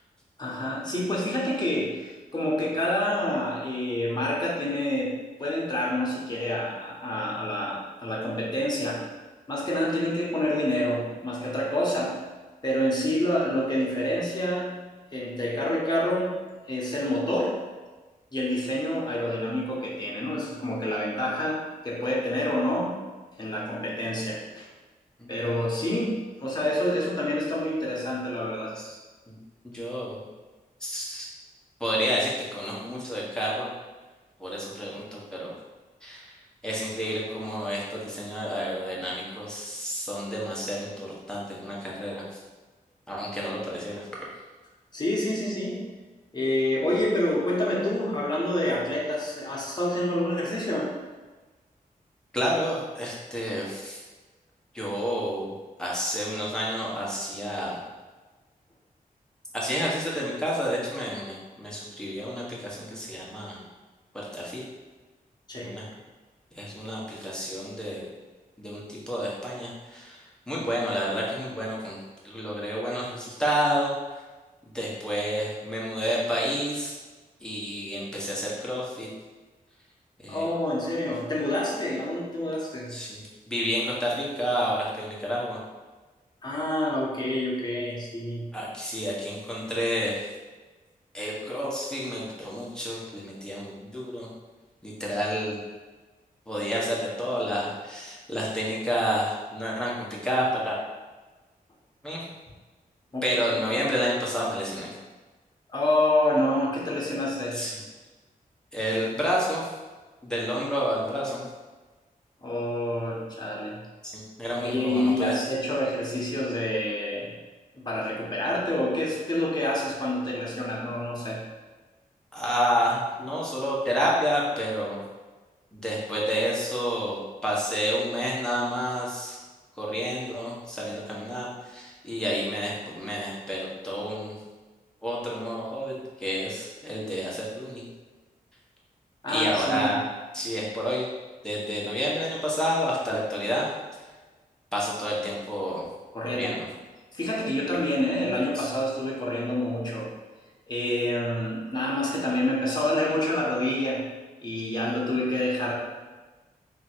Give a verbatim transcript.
Ajá, sí, pues fíjate que como que cada, eh, marca tiene puede entrar, ¿no? Si quiere a a a la a la competencia. Más que nada tienen que poner dinero, más que otra cosa. Pero en sí lo lo que diferencia entre carro y carro es el motor y el diseño aerodinámico que tiene, ¿no? Eso es como que la ventaja que puede tener o no en la competencia. Pero sí, o sea, eso eso también está muy interesante, la verdad. Yo s- podría decir que conozco mucho de carro, por eso pregunto, pero es increíble cómo estos diseños aerodinámicos son demasiado importantes en una carrera, aunque no lo pareciera. Sí, sí, sí, sí. Eh, oye, pero cuéntame tú, hablando de atletas, ¿has estado haciendo algún ejercicio? Claro, este, yo hace unos años hacía, hacía ejercicios de mi casa, de hecho me, me, me suscribí a una aplicación que se llama Puerta Fit, es Sí. una, es una aplicación de, de un tipo de España. Muy bueno, la verdad que es muy bueno, con, logré buenos resultados. Después me mudé de país y empecé a hacer CrossFit. Eh, Oh, ¿en serio? ¿Te mudaste? ¿A dónde te mudaste? sí. Viví en Costa Rica, ahora estoy en Nicaragua. Ah, ok, ok, sí. Aquí sí, aquí encontré el CrossFit, me gustó mucho, le metía muy duro. Literal, podía hacer de todo. La- las técnicas no eran complicadas para mí. Ok. Pero en noviembre del año pasado me lesioné. Oh, no, ¿qué te lesionaste? Sí. El brazo, del hombro al brazo. Oh, chale. Sí, era muy Oye, incómodo, no ¿y podía. has hecho ejercicios de para recuperarte o qué es qué es lo que haces cuando te lesionas? No, no sé. Ah, no, solo terapia, pero después de eso pasé un mes nada más corriendo, saliendo a caminar, y ahí me, des- me despertó un otro nuevo hobby que es el de hacer running. Y Ah, ahora, sí. sí es por hoy, desde noviembre del año pasado hasta la actualidad, paso todo el tiempo Corriendo. corriendo. Fíjate que yo también, ¿eh? El año pasado estuve corriendo mucho. Em, nada más que también me empezó a doler mucho la rodilla y ya lo tuve que dejar.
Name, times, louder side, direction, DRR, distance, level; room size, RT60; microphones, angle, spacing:
voice 1, 0.4-9.0 9.5-12.2 12.6-14.7 15.1-16.4 16.7-17.6 18.3-23.0 23.3-24.7 25.3-28.7 44.9-45.9 46.3-50.9 65.5-65.7 80.3-83.0 86.4-88.5 103.1-103.2 103.5-103.6 105.7-107.6 112.4-113.8 114.6-117.3 117.8-121.4 139.2-139.9 146.1-146.6 147.1-150.1 150.7-154.0 154.4-155.7, left 1 dB, 30° left, -4 dB, 1.2 m, -27 dB
voice 2, 29.6-30.2 30.8-31.3 31.8-33.7 34.4-35.5 36.0-36.4 36.6-42.4 43.1-44.1 52.3-54.0 54.7-55.5 55.8-57.8 59.5-63.6 64.1-64.6 65.6-65.8 66.5-68.1 68.6-72.0 72.2-74.2 74.7-76.9 77.4-79.1 80.2-80.5 82.9-85.6 88.5-90.3 91.1-94.3 94.8-95.6 96.5-100.8 102.0-102.2 103.2-104.9 107.5-107.8 108.7-109.7 110.2-111.4 114.0-115.3 122.3-125.0 125.7-129.4 129.7-134.3 135.0-137.8 139.3-140.0 140.3-141.1 141.4-143.7 144.7-145.8 146.3-146.7 148.5-148.7, equal, 5° left, -5 dB, 1.3 m, -30 dB
3.6 x 3.1 x 4.5 m, 1.3 s
wide cardioid pair, 80°, 15 cm